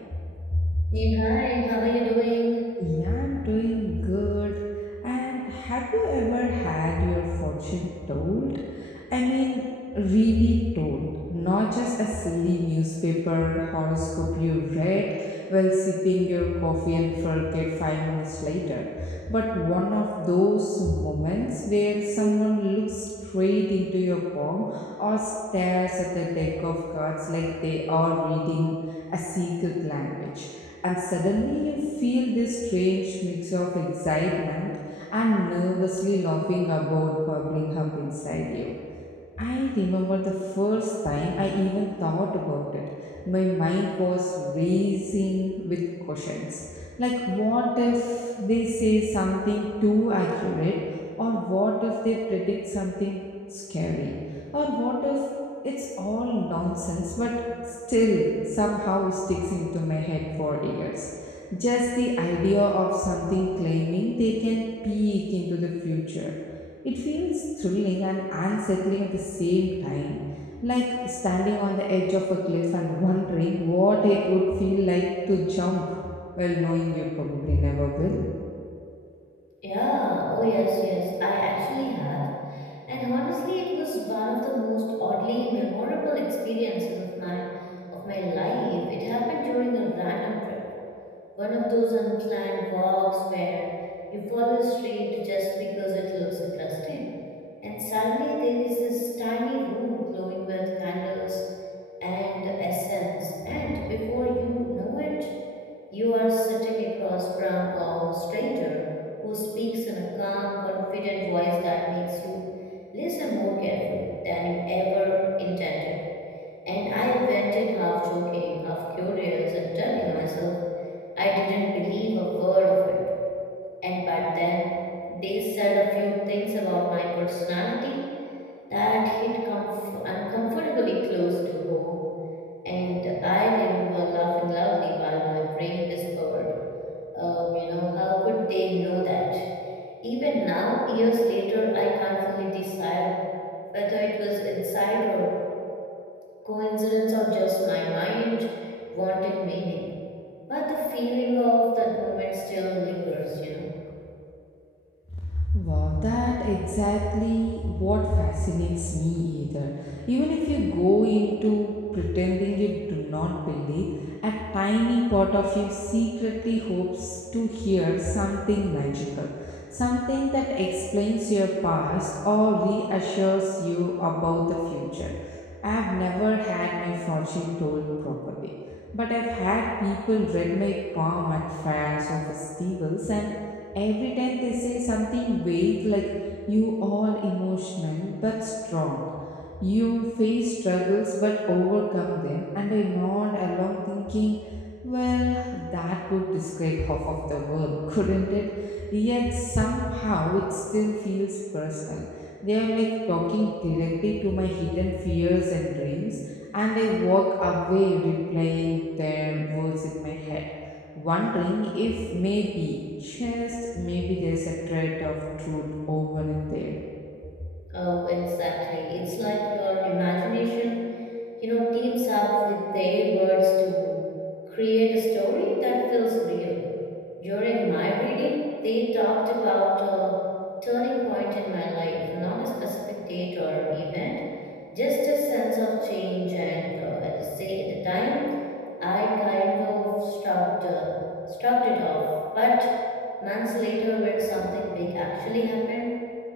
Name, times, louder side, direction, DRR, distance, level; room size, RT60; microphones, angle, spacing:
voice 1, 0.9-2.7 79.6-87.5 87.9-90.6 91.4-93.7 94.1-97.1 97.6-101.4 102.0-105.3 105.9-108.9 109.2-112.5 112.9-116.0 116.7-120.6 121.2-123.0 123.8-124.7 125.1-128.1 128.7-132.1 132.6-136.6 137.1-139.5 140.0-143.2 143.7-145.4 146.4-149.9 150.5-153.7 217.7-220.9 221.4-224.0 224.5-226.7 227.2-230.3 230.6-234.2 234.7-238.3 238.8-240.9 241.4-242.7 243.2-246.0, equal, 55° left, -3 dB, 4.4 m, -26 dB
voice 2, 2.8-9.6 9.9-38.7 39.4-45.8 46.1-53.2 53.5-55.3 55.6-57.4 57.9-66.3 66.8-70.2 70.6-76.0 76.4-78.3 155.5-178.5 178.9-183.3 183.7-186.1 186.5-189.0 189.6-194.4 194.8-210.4 211.0-216.7, left 1 dB, 35° left, -2 dB, 1.2 m, -25 dB
17.0 x 9.4 x 7.5 m, 2.7 s
head